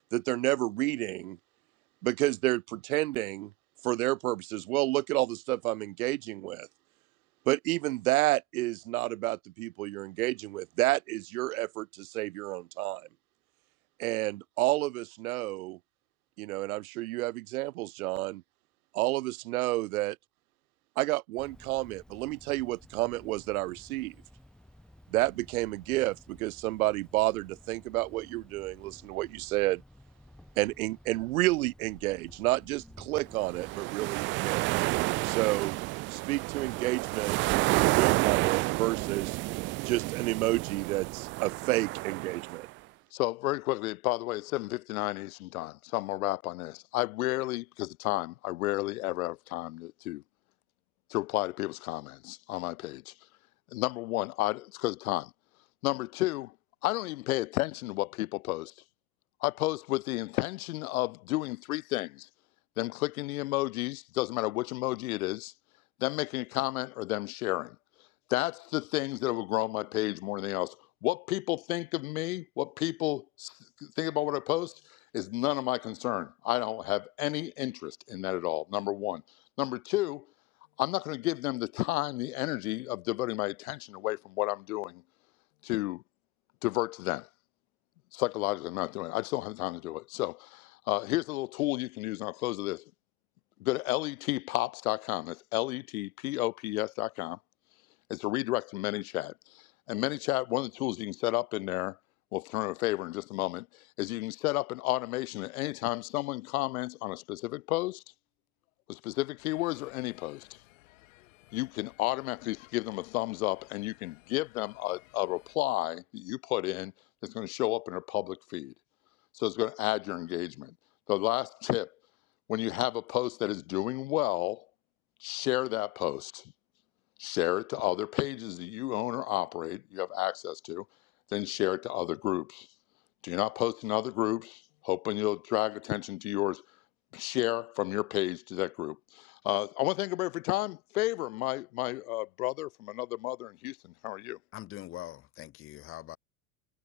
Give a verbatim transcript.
that they're never reading because they're pretending for their purposes, well, look at all the stuff I'm engaging with. But even that is not about the people you're engaging with. That is your effort to save your own time. And all of us know, you know, and I'm sure you have examples, John, all of us know that I got one comment, but let me tell you what the comment was that I received. That became a gift because somebody bothered to think about what you were doing, listen to what you said, and and really engage, not just click on it, but really engage. So speak to engagement versus just an emoji that's a fake engagement. So very quickly, by the way, it's seven fifty-nine Eastern time, so I'm going to wrap on this. I rarely, because of time, I rarely ever have time to, to, to reply to people's comments on my page. And number one, I, it's because of time. Number two, I don't even pay attention to what people post. I post with the intention of doing three things. Them clicking the emojis, doesn't matter which emoji it is, them making a comment, or them sharing. That's the things that will grow my page more than anything else. What people think of me, what people think about what I post, is none of my concern. I don't have any interest in that at all, number one. Number two, I'm not going to give them the time, the energy of devoting my attention away from what I'm doing to divert to them. Psychologically, I'm not doing it. I just don't have time to do it. So uh, here's a little tool you can use, and I'll close with this. Go to L E T pops dot com. That's L E T P O P S dot com. It's a redirect to ManyChat. And ManyChat, one of the tools you can set up in there, we'll turn it a favor in just a moment, is you can set up an automation that anytime someone comments on a specific post, with specific keywords or any post, you can automatically give them a thumbs up, and you can give them a, a reply that you put in that's going to show up in a public feed. So it's going to add your engagement. The last tip, when you have a post that is doing well, share that post. Share it to other pages that you own or operate, you have access to, then share it to other groups. Do not post in other groups, hoping you'll drag attention to yours. Share from your page to that group. Uh, I want to thank everybody for your time. Favor, my my uh, brother from another mother in Houston. How are you? I'm doing well, thank you. How about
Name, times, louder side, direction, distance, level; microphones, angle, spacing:
voice 1, 0.1-1.4 2.0-3.5 3.8-6.7 7.5-13.1 14.0-15.8 16.4-18.4 18.9-20.2 21.0-24.1 25.1-29.8 30.6-34.7 35.2-35.8 36.1-37.4 37.7-39.4 39.8-42.7, right 19 dB, 85° right, 0.7 m, -30 dB
Cricket, 21.4-33.8, left 1 dB, ahead, 1.1 m, -55 dB
sound 1, 33.5-42.7, right 21 dB, 30° right, 0.7 m, -30 dB
voice 2, 43.1-50.2 51.1-53.1 53.7-55.3 55.8-56.5 56.8-58.7 59.4-62.3 62.8-65.5 66.0-67.8 68.3-70.8 71.0-73.5 73.8-74.8 75.1-79.2 79.6-80.3 80.8-85.0 85.6-86.0 86.6-87.3 88.1-92.8 93.6-97.4 98.1-102.0 102.3-103.7 104.0-108.0 108.9-110.5 111.5-116.9 117.2-118.7 119.3-120.7 121.1-121.9 122.5-124.7 125.2-126.4 127.2-130.8 131.3-132.7 133.2-136.6 137.1-144.4, left 18 dB, 85° left, 0.8 m, -32 dB
sound 2, 109.4-115.6, left 19 dB, 65° left, 6.0 m, -60 dB
voice 3, 144.5-146.2, left 14 dB, 30° left, 4.1 m, -43 dB
supercardioid pair, 160°, 42 cm